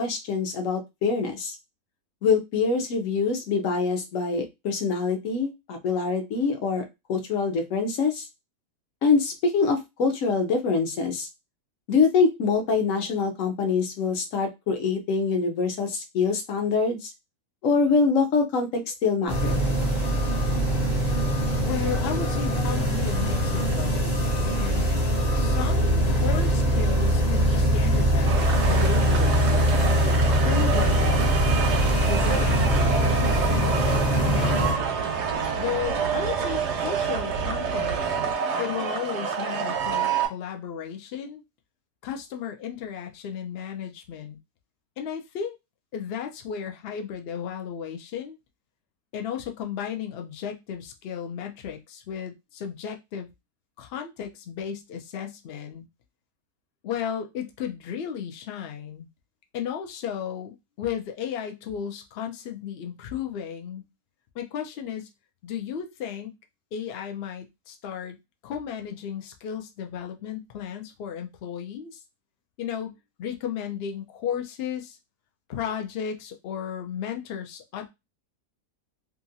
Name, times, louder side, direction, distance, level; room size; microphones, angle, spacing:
voice 1, 0.0-1.6 2.2-8.3 9.0-11.3 11.9-17.1 17.6-19.6, left 4 dB, 60° left, 1.0 m, -24 dB
sound 1, 19.3-34.7, equal, 35° left, 0.8 m, -22 dB
voice 2, 21.6-24.9 25.3-29.8 30.2-31.3 31.9-33.9 34.2-35.0 35.6-38.0 38.6-41.4 42.0-44.4 45.0-45.6 45.9-48.4 49.1-53.3 53.8-55.8 56.8-59.1 59.5-63.8 64.3-65.1 65.4-66.3 66.7-68.2 68.4-72.0 72.6-75.0 75.5-77.9, left 8 dB, 80° left, 0.5 m, -34 dB
sound 2, 28.3-40.3, right 6 dB, 65° right, 0.7 m, -28 dB
sound 3, 30.7-38.3, right 7 dB, 85° right, 1.2 m, -35 dB
2.9 x 2.4 x 2.6 m
omnidirectional pair, 1.7 m